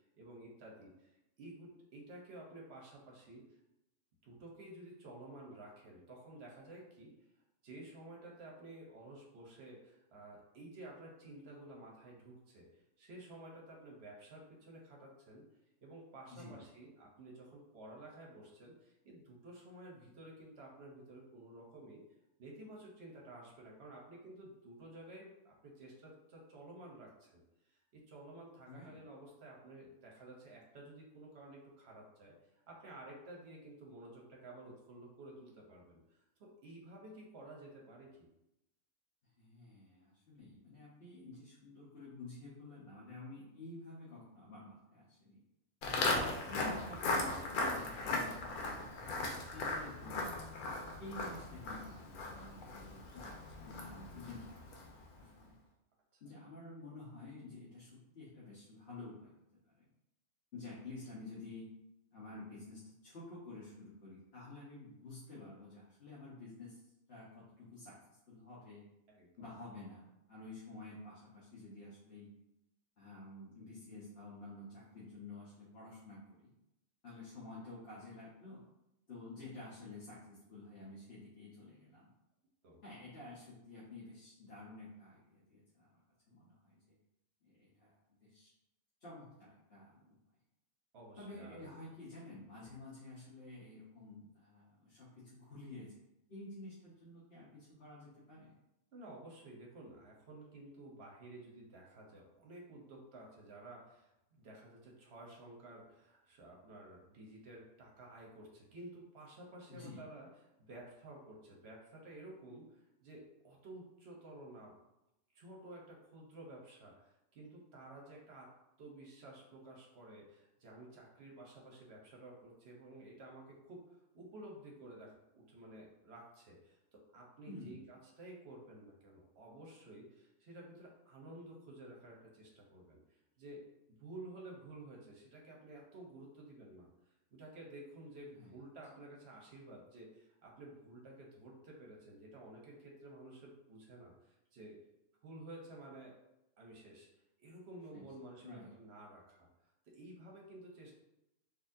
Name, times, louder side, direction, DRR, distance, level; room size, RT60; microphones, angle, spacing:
voice 1, 0.2-3.4 4.2-7.1 7.6-15.4 15.8-22.0 22.4-27.4 27.7-32.3 32.7-38.3 56.1-56.2 69.1-69.5 82.6-82.8 90.9-91.8 92.6-92.7 98.9-110.3 110.6-114.8 115.3-118.5 118.8-133.6 134.0-136.9 137.3-144.8 145.2-146.1 146.6-147.1 147.4-149.5 149.9-150.9, right 1 dB, 50° right, -2 dB, 1.0 m, -53 dB
voice 2, 28.6-29.0 39.4-45.4 46.5-50.4 51.0-55.5 56.2-59.7 60.5-61.7 62.1-66.8 67.1-68.9 69.4-72.3 73.0-76.5 77.0-78.6 79.1-82.1 82.8-86.0 86.3-87.0 87.4-87.9 88.2-88.5 89.0-90.1 91.2-95.9 96.3-98.5 109.7-110.1 127.5-127.8 138.2-138.6 147.9-148.0 148.4-148.7, left 2 dB, 45° left, -9 dB, 1.2 m, -51 dB
Walk footsteps, 45.8-55.0, left 2 dB, 90° left, 1.2 m, -38 dB
4.1 x 2.7 x 2.6 m, 0.89 s
omnidirectional pair, 1.5 m